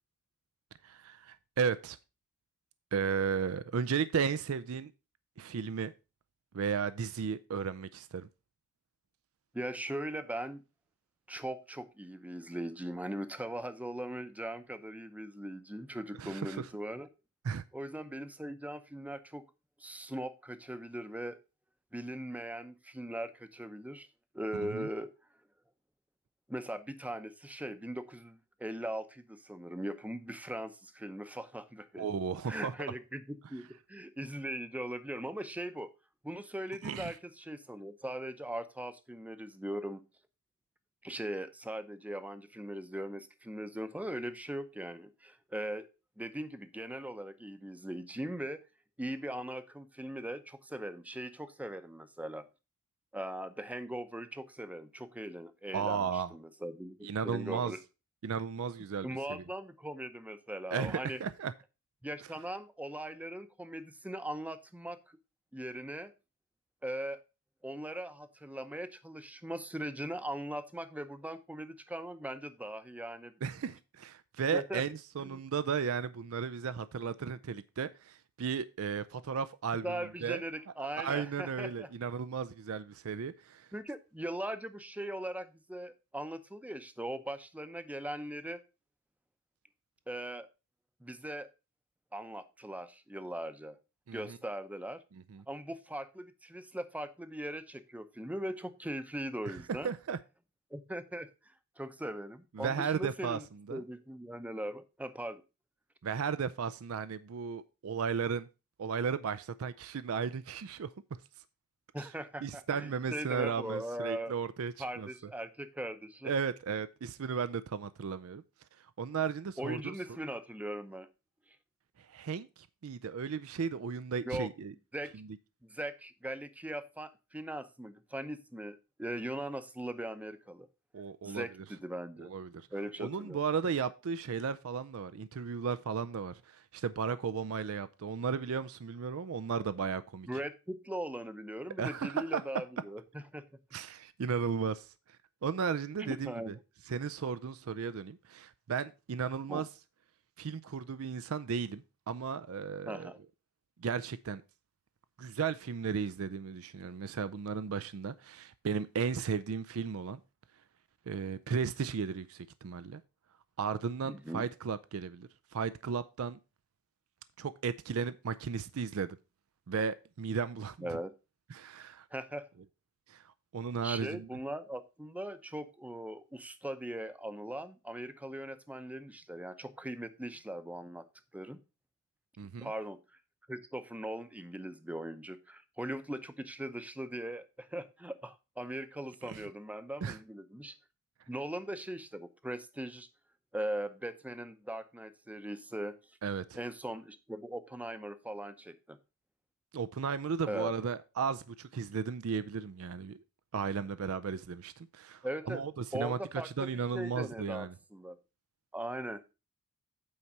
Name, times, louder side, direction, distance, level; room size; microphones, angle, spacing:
voice 1, 0.8-2.0 2.9-4.9 5.4-5.9 6.5-8.3 16.2-16.7 17.4-17.6 24.7-24.9 32.0-32.7 36.8-37.1 55.7-56.3 57.0-57.7 58.2-59.4 60.7-61.5 73.4-80.4 81.0-83.7 94.1-94.4 95.3-95.4 99.5-99.6 99.8-100.2 102.5-103.4 103.7-103.8 106.0-108.5 108.8-110.9 112.4-115.1 116.2-118.4 119.0-119.9 122.0-124.7 125.1-125.3 130.9-131.5 132.2-132.7 133.0-140.3 141.8-142.4 143.7-144.9 145.4-146.5 146.9-149.7 150.4-153.1 153.8-154.4 155.2-160.2 161.1-163.0 163.6-166.4 167.4-169.2 169.7-171.0 171.5-172.1 173.1-173.2 173.5-174.3 182.4-182.7 189.2-189.5 190.0-190.2 196.2-196.6 199.7-203.2 203.5-206.2 206.4-207.7, right 6 dB, 70° right, 0.4 m, -35 dB
voice 2, 9.5-10.6 11.3-17.1 17.7-19.5 19.8-21.4 21.9-24.1 24.3-25.1 26.5-32.1 32.5-35.9 36.2-40.0 41.0-45.9 46.2-48.6 49.0-52.4 53.1-57.8 59.0-61.2 62.0-65.0 65.5-66.1 66.8-67.2 67.6-73.3 74.5-74.8 75.2-75.4 79.8-81.9 83.7-88.6 90.1-90.5 91.0-91.5 92.1-93.8 94.1-95.0 95.5-99.9 100.7-101.3 101.8-103.4 103.7-105.4 111.9-114.3 114.8-116.3 119.6-121.1 124.3-124.5 124.9-125.1 125.7-130.7 131.2-132.3 132.7-133.4 140.3-143.4 146.0-146.6 149.5-149.7 152.9-153.2 164.0-164.5 170.8-171.1 172.1-172.5 173.8-181.0 181.3-181.6 182.6-183.0 183.5-190.7 191.3-193.1 193.5-196.0 196.5-199.0 200.5-200.7 205.2-205.6 205.9-206.7 206.9-208.2 208.7-209.2, right 1 dB, 5° right, 0.6 m, -40 dB
8.6 x 4.6 x 5.3 m
head